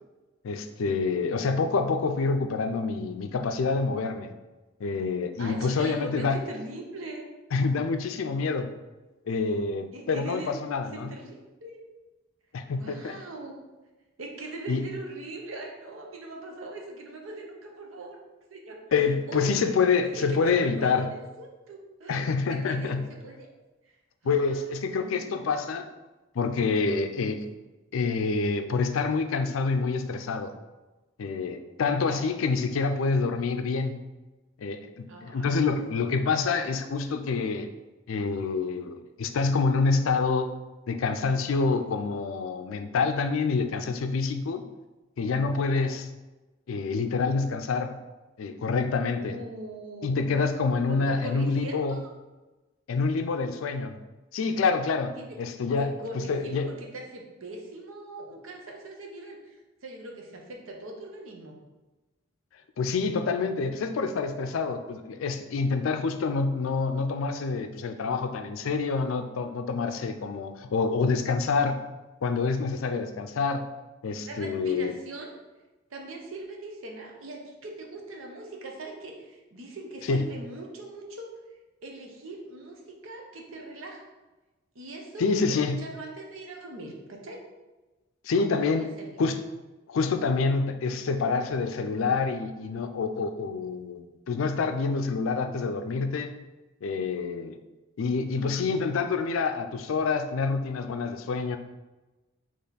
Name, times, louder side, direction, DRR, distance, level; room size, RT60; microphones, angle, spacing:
voice 1, 0.4-4.3 4.8-6.4 7.5-8.7 9.3-11.1 12.5-13.2 14.7-14.9 18.9-21.1 22.1-23.1 24.2-25.9 26.3-27.5 27.9-30.5 31.2-34.0 34.6-37.7 38.1-40.5 40.9-44.6 45.2-46.1 46.7-48.0 48.4-49.4 50.0-52.0 52.9-53.9 54.3-55.9 56.3-56.7 62.8-71.8 72.2-73.7 74.0-74.9 80.1-80.3 85.2-85.8 88.2-88.8 89.2-89.4 89.9-96.3 96.8-97.6 98.0-101.6, left 4 dB, 90° left, 8 dB, 0.4 m, -27 dB
voice 2, 5.4-7.3 9.9-10.5 10.9-11.7 12.7-13.6 14.2-18.2 18.5-23.5 23.8-24.0 24.2-24.7 25.0-25.4 27.4-27.5 32.0-32.2 35.1-35.7 35.9-36.2 45.6-45.9 49.2-50.2 50.8-52.1 55.1-55.3 55.8-61.6 74.3-75.3 75.9-81.3 81.8-84.0 84.7-87.4 88.6-89.2, right 2 dB, 90° right, 1 dB, 0.9 m, -41 dB
4.2 x 3.0 x 4.0 m, 1.1 s
head